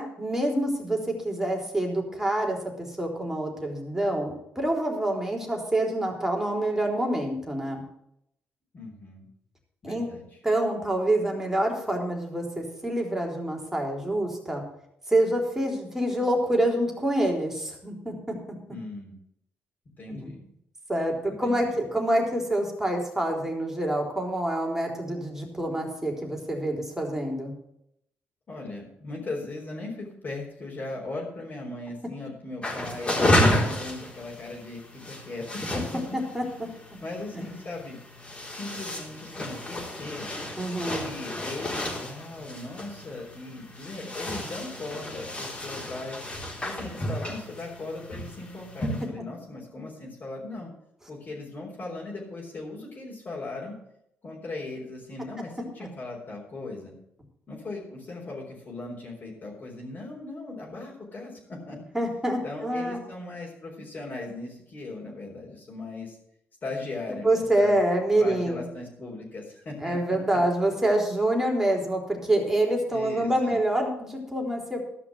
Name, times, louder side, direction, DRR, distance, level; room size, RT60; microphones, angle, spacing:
voice 1, 0.0-7.8 9.8-10.1 10.4-14.6 15.1-18.4 20.1-20.3 20.9-27.5 36.3-36.4 37.3-37.4 40.6-41.1 61.9-63.0 67.2-68.7 69.8-74.8, right 1 dB, 10° right, 0 dB, 3.9 m, -26 dB
voice 2, 8.7-9.3 9.8-10.4 18.7-19.1 20.0-20.4 21.4-21.8 28.5-36.0 37.0-38.0 38.5-40.3 40.9-46.2 46.6-50.7 51.1-53.8 54.2-56.9 57.5-61.8 62.4-66.2 66.6-67.8 68.2-70.4 72.9-73.6, left 2 dB, 45° left, -5 dB, 4.2 m, -38 dB
sound 1, 32.6-49.1, left 1 dB, 25° left, 4.1 m, -31 dB
13.5 x 6.0 x 7.9 m, 0.77 s
cardioid pair, 75°, 4 cm